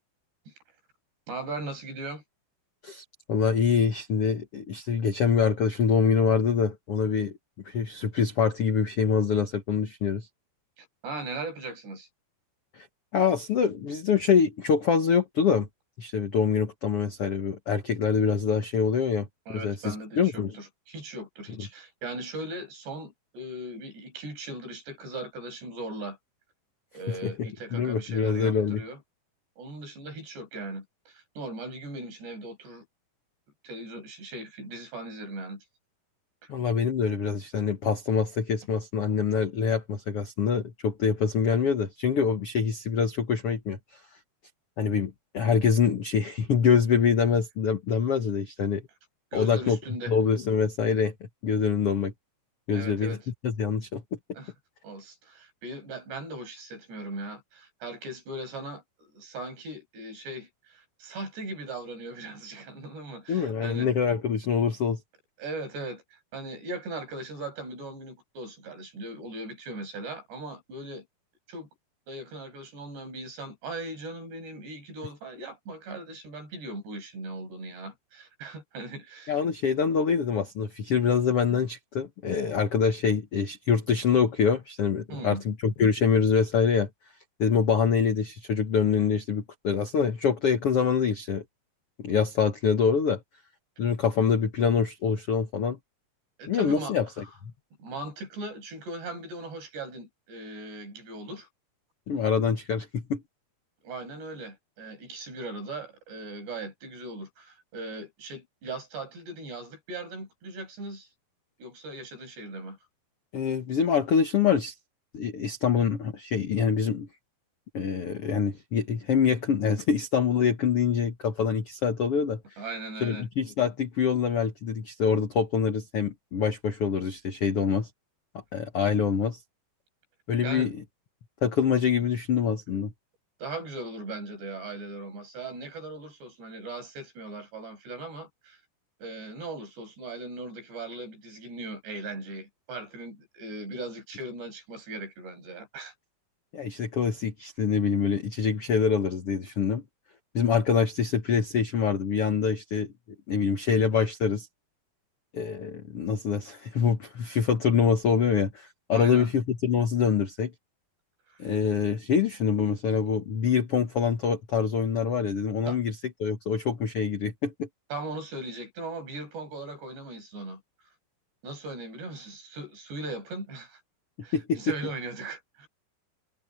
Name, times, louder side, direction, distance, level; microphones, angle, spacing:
voice 1, 1.3-2.2 10.8-12.1 19.5-26.2 26.9-29.0 29.6-32.8 33.6-35.6 49.3-50.2 52.7-53.3 54.3-54.5 54.8-63.9 65.4-71.1 71.5-71.7 72.1-79.4 85.1-85.4 96.4-97.0 97.8-101.5 103.8-111.1 111.6-112.8 122.6-123.3 130.4-130.7 133.4-138.6 139.0-145.9 158.9-159.3 165.7-165.8 167.9-170.6 171.4-173.8 174.2-175.7, right 2 dB, 85° right, 9.6 m, -39 dB
voice 2, 3.3-7.3 7.6-10.3 12.7-12.9 13.1-15.7 16.0-20.5 27.1-28.8 36.5-43.8 44.8-48.8 49.3-49.8 50.1-52.1 52.7-53.2 53.4-54.0 63.3-65.0 79.3-86.9 87.4-91.4 92.0-93.2 93.8-95.8 96.5-97.5 102.1-103.2 113.3-114.7 115.1-117.1 117.7-122.4 123.0-127.9 128.5-129.4 130.3-130.8 131.4-132.9 146.5-149.8 150.3-152.9 153.3-154.5 155.3-160.5 161.4-165.9 166.2-167.7 174.3-174.7, left 6 dB, 80° left, 1.3 m, -25 dB
omnidirectional pair, 4.7 m